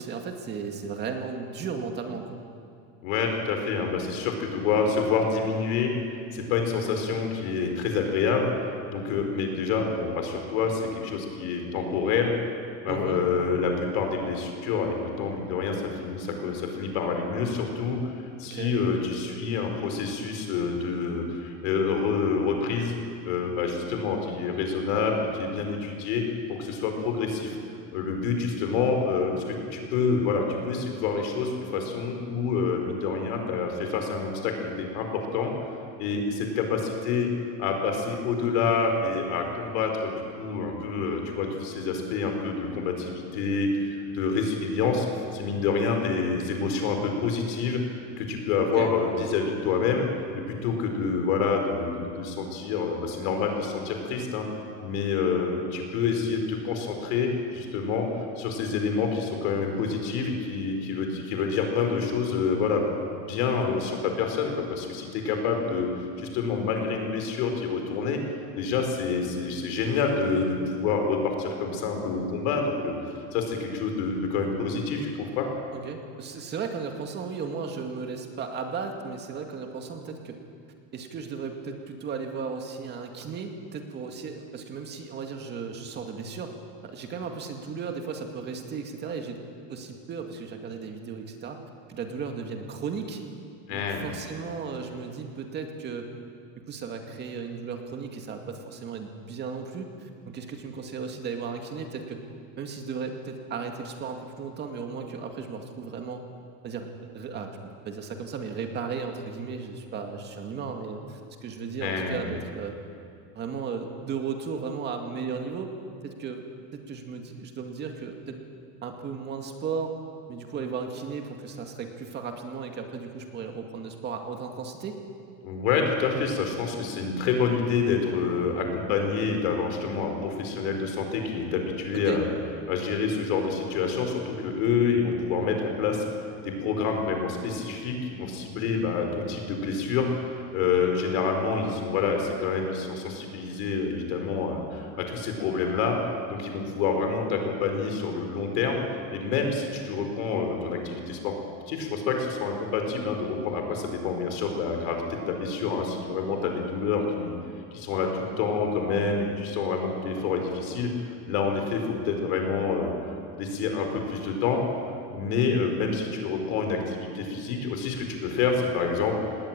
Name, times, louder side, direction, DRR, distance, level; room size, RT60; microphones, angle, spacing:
voice 1, 0.0-2.4 12.9-13.2 18.4-18.7 48.7-48.9 75.7-80.4 80.9-86.5 86.8-89.4 89.7-91.6 91.9-93.2 93.7-96.1 96.7-102.2 102.6-106.2 106.6-107.6 107.8-112.8 113.3-115.7 116.0-116.4 116.9-118.4 118.8-120.0 120.3-125.0 132.1-132.2, right 5 dB, 30° right, 4 dB, 2.2 m, -35 dB
voice 2, 3.0-5.9 6.3-8.5 8.9-12.3 12.8-18.1 18.4-22.9 23.2-26.2 26.5-27.6 27.9-35.5 36.0-37.3 37.6-47.8 48.2-50.1 50.3-54.5 54.8-62.8 63.1-68.2 68.6-72.9 73.3-75.5 93.7-94.1 111.8-112.3 125.4-132.3 132.7-136.0 136.4-146.0 146.3-148.8 149.1-151.4 151.7-157.4 157.7-164.6 165.1-169.4, left 5 dB, 80° left, 4 dB, 4.7 m, -27 dB
19.0 x 18.0 x 9.0 m, 2.4 s
cardioid pair, 160°, 33 cm